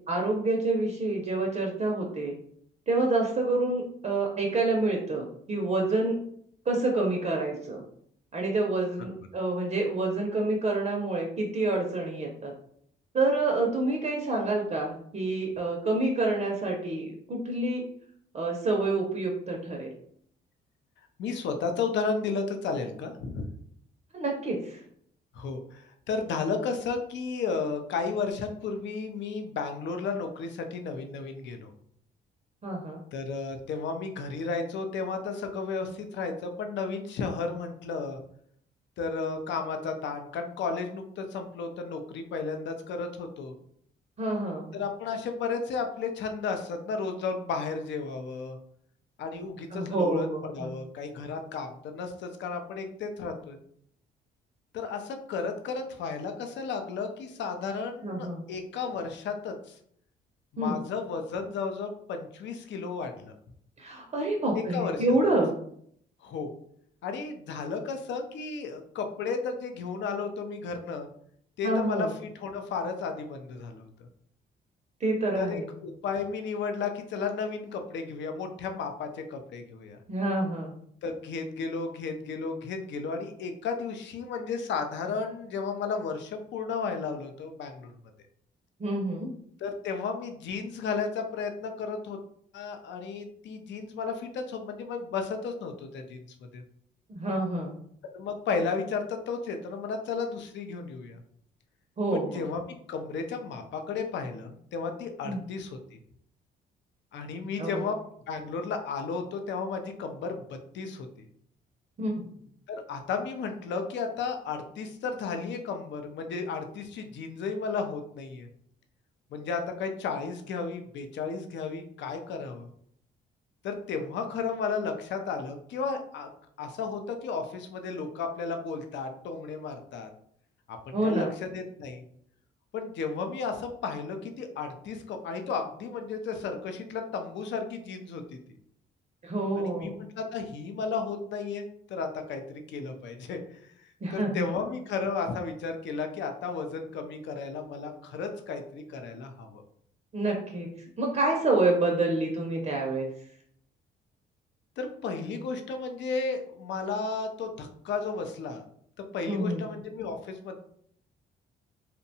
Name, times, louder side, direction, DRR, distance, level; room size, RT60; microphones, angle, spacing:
voice 1, 0.1-2.4 2.9-6.2 6.7-7.8 8.3-12.5 13.1-17.8 18.3-19.9 24.1-24.8 32.6-33.0 44.2-44.7 49.7-50.7 58.0-58.5 60.6-60.8 63.8-65.5 71.6-72.1 75.0-75.7 80.1-80.7 88.8-89.3 97.1-97.8 102.0-102.4 105.2-105.4 107.6-107.8 112.0-112.1 130.9-131.3 139.2-139.9 144.0-144.5 150.1-150.7 151.0-153.1 159.3-159.6, right 2 dB, 35° right, 1 dB, 0.5 m, -28 dB
voice 2, 21.2-23.5 25.3-31.7 33.1-38.2 39.0-43.5 44.7-48.6 49.2-53.6 54.7-59.8 60.5-63.3 64.5-65.1 66.2-66.5 67.0-71.1 71.6-74.1 75.4-80.0 81.0-87.9 89.6-92.2 92.5-96.3 96.5-96.6 98.1-101.2 102.1-102.6 102.9-106.0 107.1-108.0 108.3-110.4 110.7-111.3 112.7-118.5 119.3-122.7 123.6-126.3 126.6-130.1 130.7-132.0 132.7-138.4 139.6-143.7 144.1-149.6 154.8-158.7 159.0-160.6, left 4 dB, 65° left, 5 dB, 0.4 m, -33 dB
2.7 x 2.1 x 2.7 m, 0.66 s
cardioid pair, 90°, 20 cm